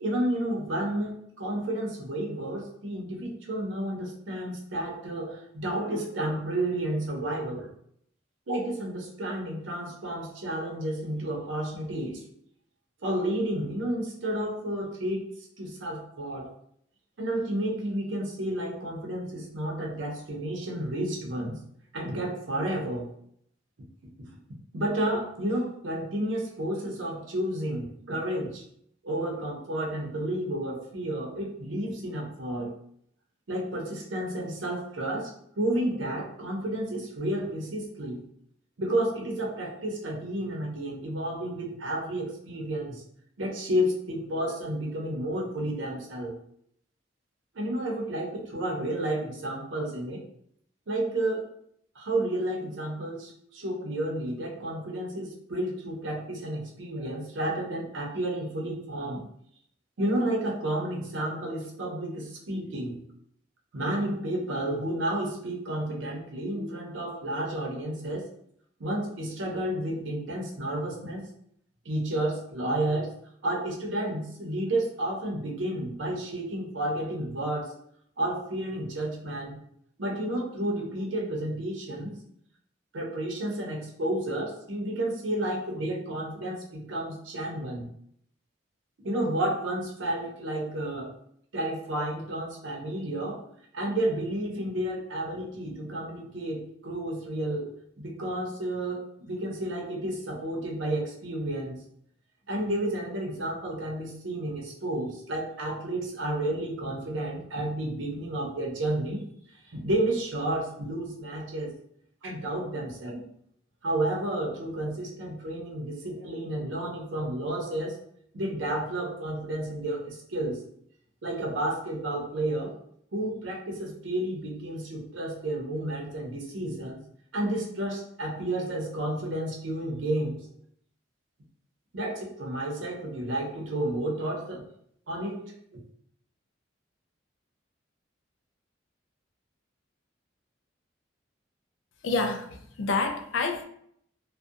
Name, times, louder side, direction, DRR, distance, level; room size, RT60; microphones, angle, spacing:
voice 1, 0.0-7.7 8.5-12.2 13.0-15.3 15.6-16.5 17.2-21.6 21.9-23.1 24.2-24.3 24.7-28.6 29.0-32.7 33.5-38.2 38.8-43.0 43.4-46.4 47.5-50.2 50.9-51.4 52.0-59.2 60.0-63.0 63.7-68.3 68.8-71.2 71.8-73.1 73.4-77.7 78.2-79.6 80.0-82.2 82.9-87.9 89.0-91.1 91.5-93.4 93.7-101.8 102.5-109.3 109.7-111.7 112.2-113.3 113.8-118.0 118.3-120.6 121.2-122.8 123.1-127.0 127.3-130.4 131.9-134.6 135.1-135.8, right 1 dB, 80° right, -1 dB, 0.7 m, -31 dB
voice 2, 142.0-143.6, left 3 dB, 75° left, 6 dB, 0.4 m, -28 dB
2.6 x 2.1 x 2.4 m, 0.67 s
head